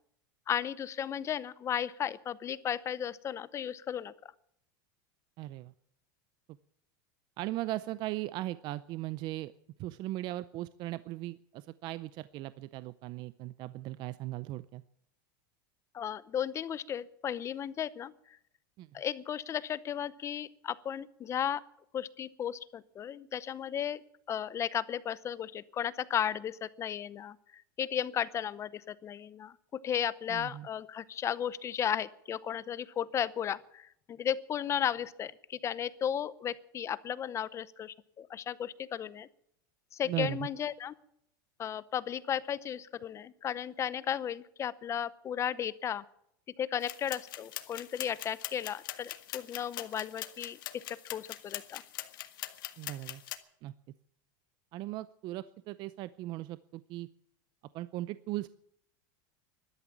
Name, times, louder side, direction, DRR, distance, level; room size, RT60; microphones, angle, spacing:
voice 1, 0.5-4.3 15.9-18.4 18.9-21.6 21.9-24.0 24.3-39.3 39.9-40.9 41.6-46.0 46.6-50.8 51.1-51.8, left 9 dB, 25° left, 18 dB, 0.7 m, -35 dB
voice 2, 5.4-5.7 7.4-9.5 9.8-14.8 18.8-18.9 30.3-30.7 40.0-40.5 52.8-53.2 53.6-53.7 54.7-57.1 57.7-58.5, right 16 dB, 45° right, 16 dB, 0.5 m, -38 dB
sound 1, 46.8-53.4, left 15 dB, 80° left, 1.5 m, -43 dB
13.0 x 12.0 x 8.9 m, 0.74 s
supercardioid pair, 135°, 11 cm